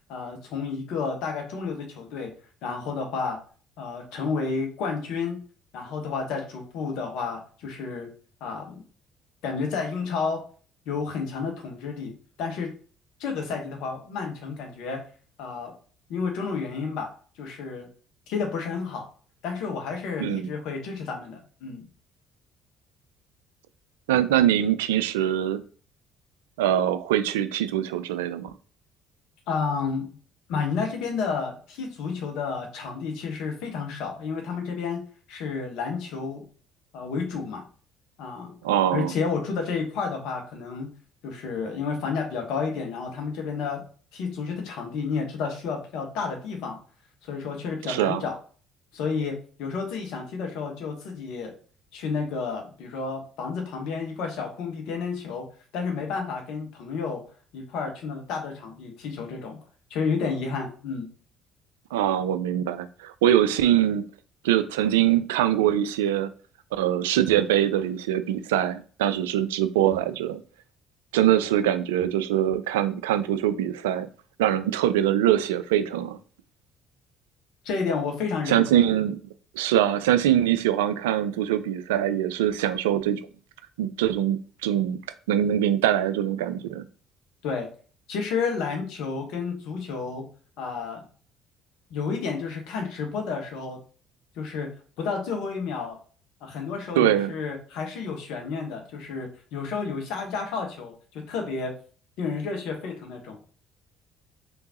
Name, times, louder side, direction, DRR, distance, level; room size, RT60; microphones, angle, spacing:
voice 1, 0.1-2.3 2.6-3.4 3.8-5.4 5.7-8.1 8.4-8.8 9.4-10.4 10.9-12.1 12.4-12.7 13.2-15.0 15.4-15.7 16.1-17.1 17.4-17.9 18.3-19.0 19.4-21.8 29.5-30.1 30.5-36.4 36.9-37.6 38.2-38.5 38.9-40.9 41.2-43.8 44.1-46.8 47.2-48.4 48.9-51.5 51.9-55.5 55.7-57.2 57.5-59.6 59.9-61.1 77.6-78.9 87.4-87.7 88.1-90.3 90.6-91.0 91.9-93.8 94.4-94.7 95.0-96.0 96.4-101.7 102.2-103.4, left 5 dB, 65° left, 2 dB, 1.2 m, -31 dB
voice 2, 20.2-20.5 24.1-25.6 26.6-28.5 38.6-39.1 47.8-48.2 61.9-64.0 64.4-66.3 66.7-70.4 71.1-74.1 74.4-76.2 78.5-79.2 79.5-83.2 83.8-85.0 85.3-86.9 97.0-97.3, right 11 dB, 80° right, 11 dB, 0.3 m, -23 dB
3.8 x 3.6 x 2.9 m, 0.41 s
hypercardioid pair, 55°, 0 cm